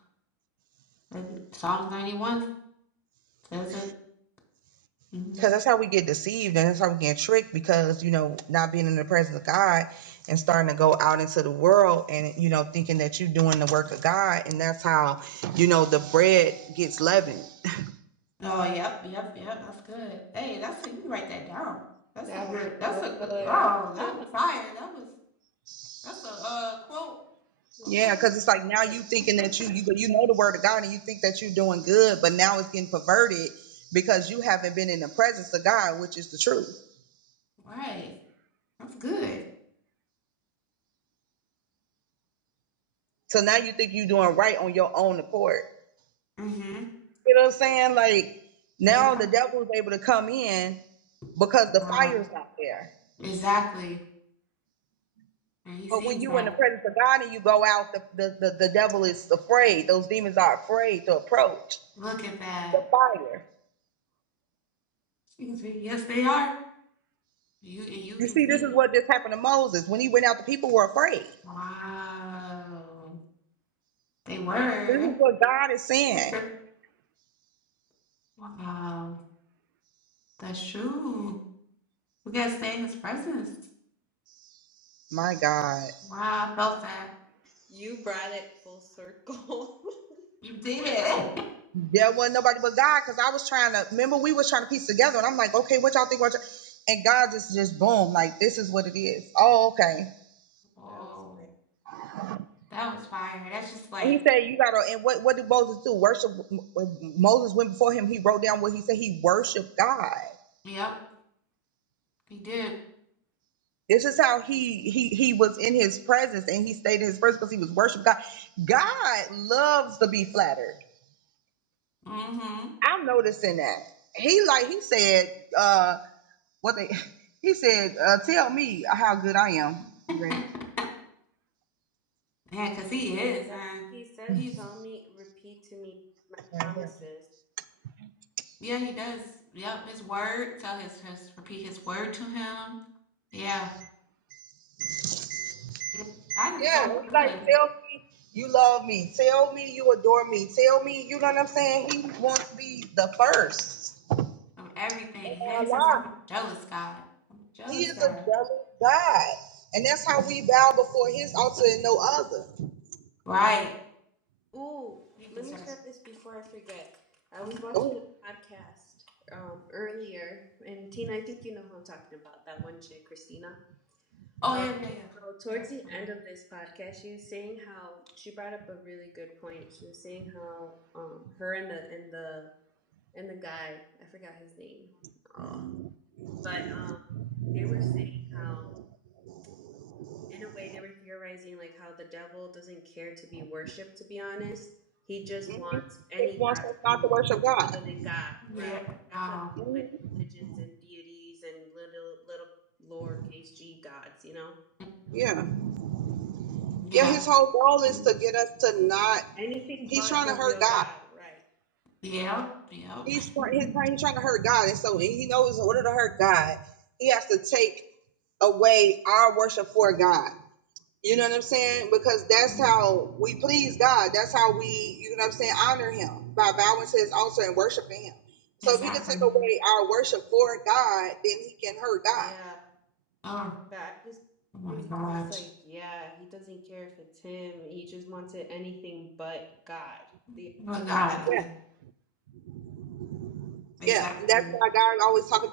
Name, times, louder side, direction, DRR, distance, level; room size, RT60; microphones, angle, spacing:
voice 1, 1.1-2.4 3.5-3.9 5.1-5.5 18.4-21.8 22.1-25.1 26.0-27.2 27.8-28.3 29.4-29.5 37.6-38.1 38.8-39.4 46.4-46.9 48.9-49.2 51.8-52.1 53.2-54.0 55.6-56.5 62.0-62.8 65.4-66.5 67.6-68.6 71.4-73.2 74.3-75.1 76.3-76.4 78.4-79.2 80.4-81.4 82.2-83.5 86.0-87.1 90.4-91.3 100.8-101.5 102.7-104.2 110.6-110.9 112.3-112.7 122.1-122.7 130.1-130.4 130.8-130.9 132.5-133.9 134.3-134.5 138.6-139.2 139.5-142.7 143.3-143.7 145.9-146.0 146.4-147.4 154.6-157.0 157.3-158.3 163.3-163.7 165.2-165.4 167.4-167.5 174.4-175.0 175.5-175.6 198.4-198.8 199.1-199.5 206.8-207.2 207.9-208.0 212.0-213.3 222.5-222.6 228.6-229.3 233.2-233.5 234.5-235.4 240.3-241.5 243.8-244.6, left 2 dB, 20° left, 1 dB, 2.3 m, -32 dB
voice 2, 5.4-17.9 25.7-26.4 27.8-33.5 33.9-36.8 43.3-45.6 47.3-48.3 48.8-50.8 51.4-52.9 55.9-61.8 62.7-63.4 68.2-71.3 74.9-76.3 85.1-86.1 91.7-100.1 101.9-102.4 104.0-110.3 113.9-120.7 122.8-123.8 124.1-126.0 126.6-127.1 127.4-129.8 130.2-130.3 134.3-134.4 136.5-136.9 138.0-138.1 144.8-146.0 146.3-148.0 148.3-154.3 155.2-156.0 157.7-159.5 159.7-162.7 167.7-167.9 185.4-185.9 186.2-186.5 187.1-188.8 189.3-190.7 195.7-195.8 196.2-198.1 199.6-200.6 203.0-203.3 205.1-209.2 209.9-210.8 213.1-216.6 217.0-217.7 218.4-220.4 221.0-228.1 228.6-232.3 241.3-241.4 242.5-245.5, right 14 dB, 75° right, 15 dB, 0.4 m, -24 dB
voice 3, 22.3-22.6 22.9-23.7 24.0-24.2 27.8-27.9 28.7-28.9 74.3-74.5 87.4-90.2 100.9-101.5 133.5-133.6 133.9-136.0 136.3-137.3 164.5-166.9 167.3-168.9 169.3-173.5 174.5-174.7 175.2-182.5 183.1-184.9 185.3-185.7 186.4-187.1 187.5-188.7 190.3-194.7 195.1-196.6 196.9-197.1 197.7-198.8 199.1-199.4 199.7-199.8 200.3-202.5 202.8-204.5 209.4-211.4 232.1-232.6 233.7-234.2 234.7-239.4 239.7-240.1 240.3-240.5 241.2-241.4, equal, 5° left, 1 dB, 0.9 m, -42 dB
14.5 x 5.8 x 2.2 m, 0.68 s
supercardioid pair, 125°, 11 cm